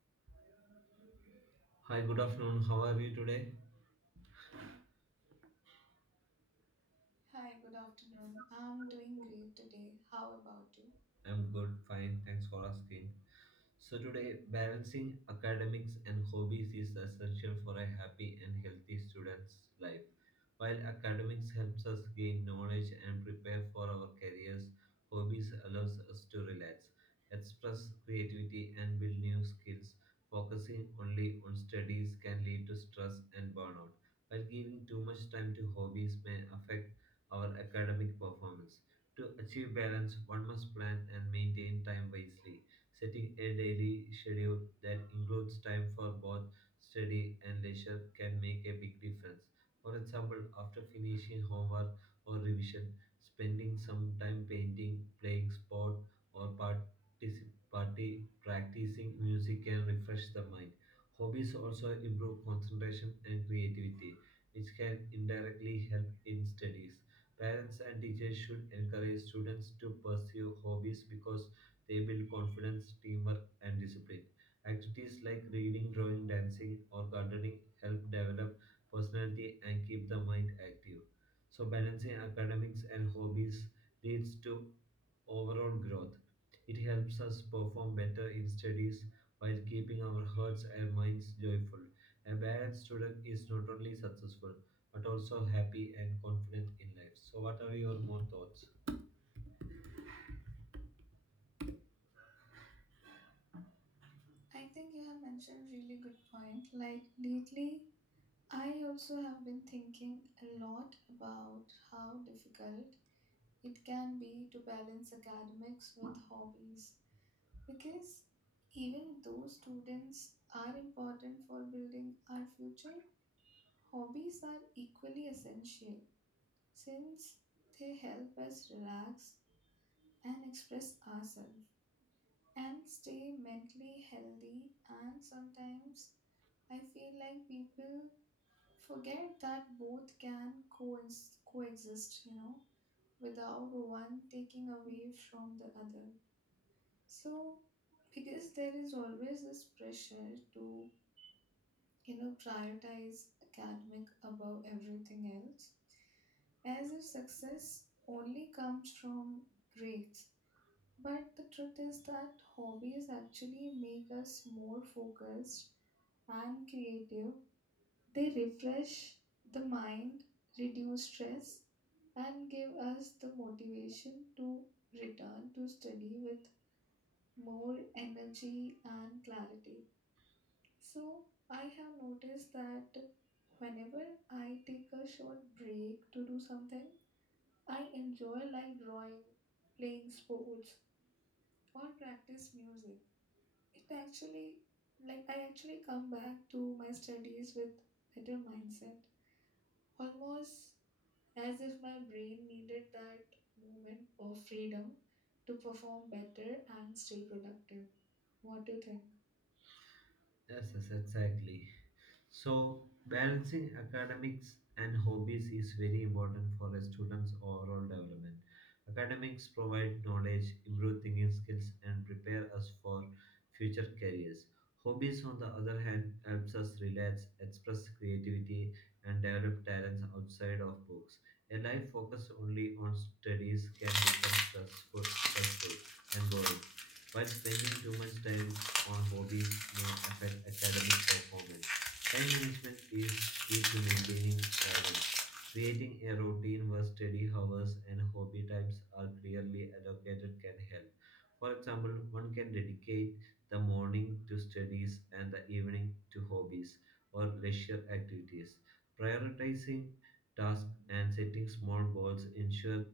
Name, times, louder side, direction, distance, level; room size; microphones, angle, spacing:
voice 1, 0.3-1.5 1.8-3.6 4.3-4.8 5.7-5.9 8.3-8.4 8.8-9.2 11.2-13.5 13.8-19.5 19.8-20.0 20.6-24.8 25.1-26.8 27.3-29.9 30.3-33.9 34.3-36.9 37.3-38.8 39.2-49.4 49.8-52.0 52.3-53.0 53.4-56.1 56.3-56.8 57.2-67.0 67.4-74.2 74.6-81.0 81.5-83.7 84.0-84.7 85.3-86.2 86.7-89.1 89.4-94.6 94.9-99.0 99.5-100.5 101.6-101.7 102.2-102.8 103.0-103.7 104.0-104.3 116.0-116.2 144.8-145.0 209.6-210.0 210.5-224.4 224.8-231.2 231.5-235.8 236.1-256.8 257.1-258.5 259.0-260.1 260.4-262.8, right 2 dB, 70° right, 0.8 m, -40 dB
voice 2, 7.3-10.9 104.5-107.8 108.5-112.9 113.6-116.9 117.8-118.2 118.7-123.0 123.5-123.6 123.9-126.0 126.8-127.3 127.7-129.3 130.2-131.6 132.6-136.1 136.7-138.1 138.8-141.3 141.5-142.6 143.2-146.2 147.1-147.6 148.1-150.9 151.2-151.3 152.0-153.2 153.5-155.7 156.6-157.8 158.1-159.4 159.7-160.2 161.0-161.3 161.5-165.6 166.3-167.4 168.1-169.1 169.5-170.2 170.5-171.6 172.2-174.6 174.9-176.4 177.4-179.8 180.8-181.2 181.5-183.0 183.5-186.9 187.7-189.3 189.8-190.7 191.7-193.0 193.9-194.5 195.0-197.7 198.1-199.0 200.0-200.7 201.4-203.2 203.6-204.9 205.5-207.8 208.4-209.1, right 1 dB, 35° right, 2.2 m, -47 dB
sound 1, 233.9-245.8, equal, ahead, 0.8 m, -37 dB
4.9 x 4.3 x 5.0 m
head